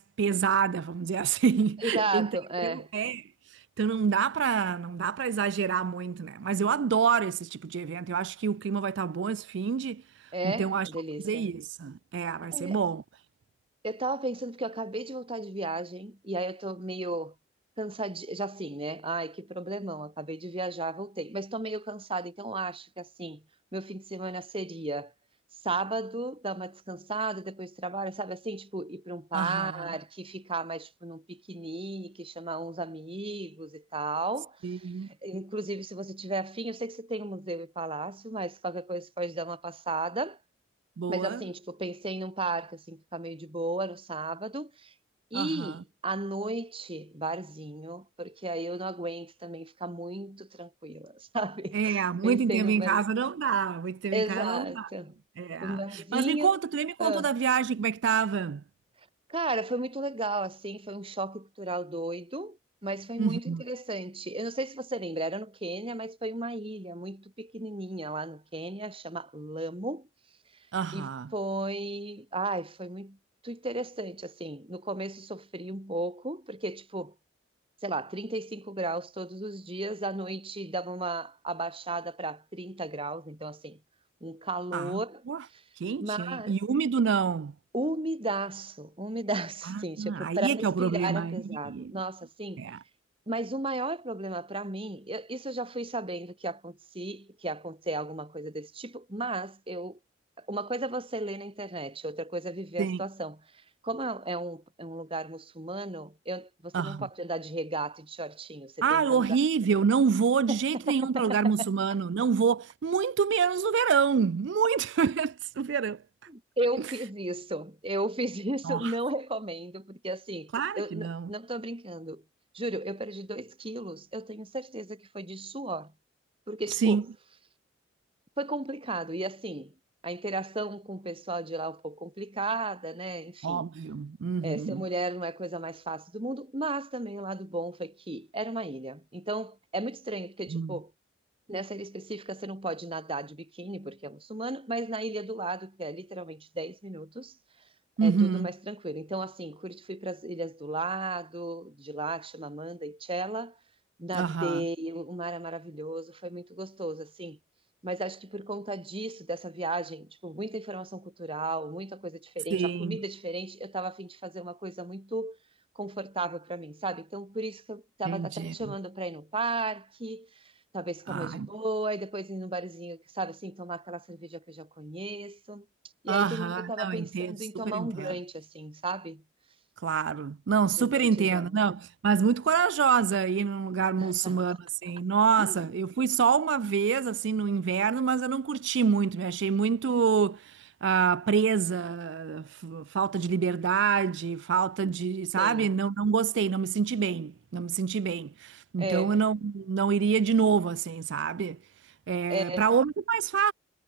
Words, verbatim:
pesada, vamos dizer assim. Exato, Entendeu? é. É. Então não dá para não dá para exagerar muito, né? Mas eu adoro esse tipo de evento. Eu acho que o clima vai estar bom esse finde, então eu É, acho que eu vou fazer delícia. isso. É, vai ser Olha, bom. eu tava pensando porque eu acabei de voltar de viagem e aí eu tô meio cansadinha, já assim, né? Ai, que problemão, acabei de viajar, voltei, mas tô meio cansada, então eu acho que assim, meu fim de semana seria sábado, dar uma descansada, depois trabalho, sabe assim, tipo, ir para um Aham, parque, ficar mais tipo num piquenique, chamar uns amigos e tal. sim. Inclusive, se você tiver afim, eu sei que você tem um museu e palácio, mas qualquer coisa você pode dar uma passada. Mas Boa. assim, tipo, pensei num parque, assim, ficar meio de boa no sábado. Aham. E à noite, barzinho, porque aí eu não aguento também ficar muito tranquila, sabe? É, muito Pensei tempo num em casa bar... não dá. Muito tempo em casa não dá. Exato. É. Um Mas me barzinho. conta, tu nem me contou da Ah, viagem, como é que tava? cara, foi muito legal, assim, foi um choque cultural doido, mas foi muito Uhum. interessante. Eu não sei se você lembra, era no Quênia, mas foi uma ilha muito pequenininha lá no Quênia, chama Lamu. E Aham. foi, ai, foi muito interessante, assim. No começo sofri um pouco, porque, tipo, sei lá, trinta e cinco graus todos os dias, à noite dava uma abaixada para trinta graus, então, assim, um Ah, calor, pô, quente, hein? E mas úmido não. umidaço, umidaço, Ah, assim, tipo, para aí é que é o respirar era problema. pesado. Aí. Nossa, assim, É. mas o maior problema para mim, eu- isso eu já fui sabendo que acontecia, que ia acontecer alguma coisa desse tipo, mas eu, uma coisa é você ler na internet, outra coisa é viver a Sim. situação. Como é é um, é um lugar muçulmano, eu- você não Aham. pode andar de regata e de shortinho, você tem Ah, que andar. horrível. Não vou de jeito nenhum para lugar muçulmano. Não vou. Muito menos no verão. Muito menos no verão. Eu fiz isso, eu fiz isso, não Oh, recomendo, porque assim, claro eu que n- não. não tô brincando. Juro, eu perdi dois quilos, eu tenho certeza que foi de suor. Porque, tipo, Sim. foi complicado. E assim, a interação com o pessoal de lá é um pouco complicada, né? Enfim, Óbvio. é, ser Uhum. mulher não é a coisa mais fácil do mundo, mas também o lado bom foi que era uma ilha. Então, é muito estranho, porque, Uhum. tipo, nessa ilha específica você não pode nadar de biquíni, porque é muçulmano, mas na ilha do lado, que é literalmente dez minutos, é tudo Uhum. mais tranquilo. Então, assim, curti, fui para as ilhas do lado, de lá, que chama Manda e Chela, Aham. nadei, o mar é maravilhoso, foi muito gostoso, assim. Mas acho que por conta disso, dessa viagem, tipo, muita informação cultural, muita coisa diferente, a comida Sim. diferente, eu tava a fim de fazer uma coisa muito confortável para mim, sabe? Então, por isso que eu tava até te Entendi. chamando para ir no parque, talvez ficar mais de Ah, boa, e depois ir no barzinho, que sabe assim, tomar aquela cerveja que eu já conheço. E aí domingo eu aham. tava Não, entendo. pensando em Super tomar um entendo. brunch, assim, sabe? Claro. Não, Um super brunch entendo. Não, jovem. mas muito corajosa ir num lugar muçulmano assim. Nossa, eu fui só uma vez assim no inverno, mas eu não curti muito. Me achei muito ah, presa, f- falta de liberdade, falta de, sabe? Sei. Não, não gostei, não me senti bem, não me senti bem. Então eu É, não, não iria de novo assim, sabe? É, para é, homens é mais fácil.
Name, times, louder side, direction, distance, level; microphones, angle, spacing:
voice 1, 0.0-2.3 2.6-10.9 11.2-13.0 29.3-29.8 34.6-35.1 41.0-41.4 45.3-45.8 51.7-54.9 55.4-58.6 63.2-63.6 70.7-71.3 84.7-85.0 85.3-85.4 85.8-87.5 89.7-91.9 92.6-92.8 102.8-103.0 106.7-107.1 108.8-116.0 118.6-118.9 120.5-121.3 126.7-127.0 133.4-134.8 140.5-140.8 148.0-148.5 154.1-154.6 162.5-163.0 168.1-168.7 171.1-171.5 176.1-178.1 179.8-201.6 201.8-203.5, right 6 dB, 65° right, 0.4 m, -27 dB
voice 2, 1.8-2.9 10.3-11.5 12.5-12.8 13.8-17.3 17.8-23.4 23.7-25.1 25.6-40.4 41.1-44.9 45.3-53.0 54.1-55.2 55.6-56.5 57.0-57.3 59.3-62.6 62.8-70.1 70.9-73.2 73.4-77.1 77.8-83.8 84.2-85.2 85.5-85.6 86.0-86.6 87.7-92.7 93.3-100.0 100.4-103.4 103.8-109.4 110.5-111.7 116.3-122.2 122.5-125.9 126.5-127.1 128.4-129.7 130.0-133.7 134.4-140.9 141.5-147.3 148.0-153.6 154.0-157.4 157.8-165.4 165.8-175.7 176.0-179.2 180.8-181.5 184.0-184.4 185.4-185.6 195.4-195.7 198.8-199.2 202.3-202.7, right 2 dB, 25° right, 2.4 m, -35 dB
head